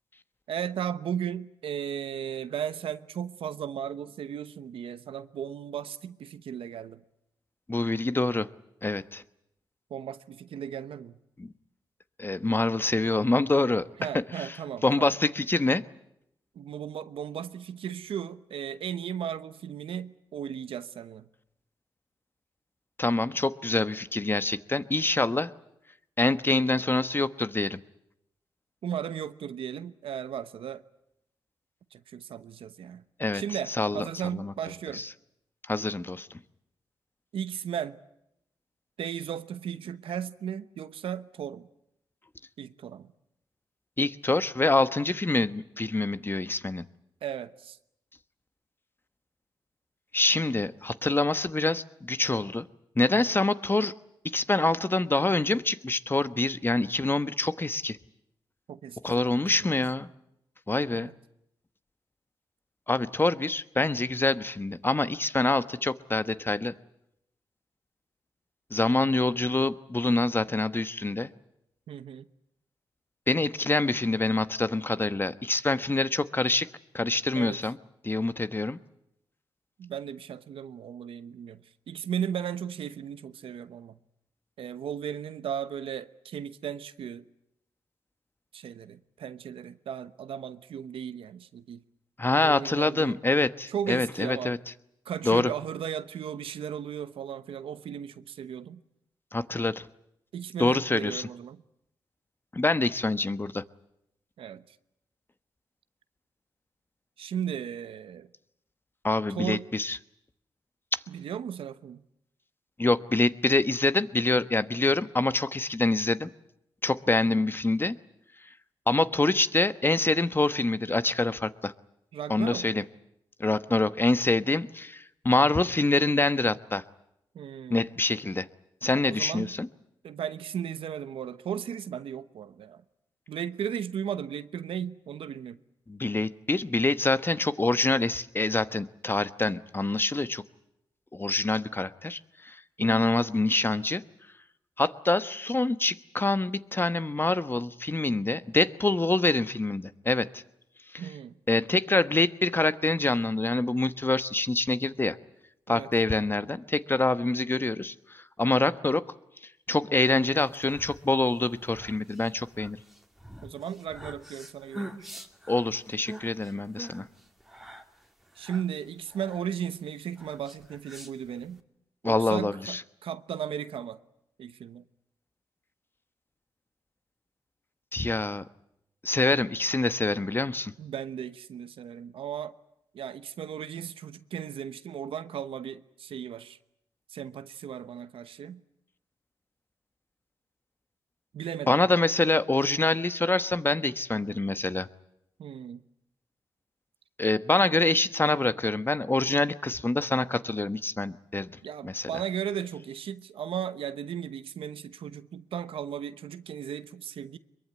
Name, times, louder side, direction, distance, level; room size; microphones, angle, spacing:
voice 1, 0.5-7.0 9.9-11.2 14.0-15.1 16.5-21.3 28.8-30.8 31.9-33.0 33.3-35.0 37.3-38.0 39.0-41.7 42.6-43.1 47.2-47.8 58.7-59.8 60.9-61.1 71.9-72.3 77.3-77.6 79.8-81.6 81.9-84.0 84.6-87.3 88.5-91.8 92.4-93.2 93.7-94.5 95.0-98.8 100.3-101.6 104.4-104.8 107.2-108.3 109.3-109.7 111.1-112.0 117.3-117.5 122.1-122.9 127.3-128.0 129.1-129.5 130.0-132.8 133.3-135.6 142.8-143.1 151.0-151.4 155.7-155.9 163.4-164.9 168.4-171.6 172.0-174.0 174.4-174.8 180.8-182.5 182.9-186.6 187.1-188.6 191.3-191.8 195.4-195.8 201.6-207.4, right 9 dB, 85° right, 1.0 m, -36 dB
voice 2, 7.7-8.5 8.8-9.2 11.4-11.5 12.2-13.8 14.1-14.6 14.8-15.8 23.0-25.5 26.2-27.8 33.2-33.4 33.7-34.0 34.3-34.5 34.9-35.1 35.7-36.3 44.0-46.8 50.1-52.7 53.0-53.9 54.2-58.0 59.0-60.1 60.7-61.1 62.9-66.7 68.7-71.3 73.3-76.7 76.9-77.8 78.0-78.8 92.2-94.6 95.2-95.5 99.3-99.9 100.6-101.3 102.5-103.6 109.0-110.0 110.9-111.0 112.8-116.3 116.8-117.9 118.9-121.7 122.3-122.8 123.4-126.8 127.7-128.5 128.8-129.7 135.9-140.4 141.1-144.0 144.8-150.4 150.9-151.0 151.5-155.2 155.7-159.0 159.7-162.8 165.5-167.0 172.0-172.8 177.9-178.4 179.0-180.7 191.7-194.9 197.2-201.5 201.8-202.1, left 2 dB, 25° left, 1.2 m, -26 dB
sound 1, 160.4-171.6, right 1 dB, 5° right, 2.6 m, -45 dB
23.0 x 22.5 x 9.5 m
cardioid pair, 65°, 9 cm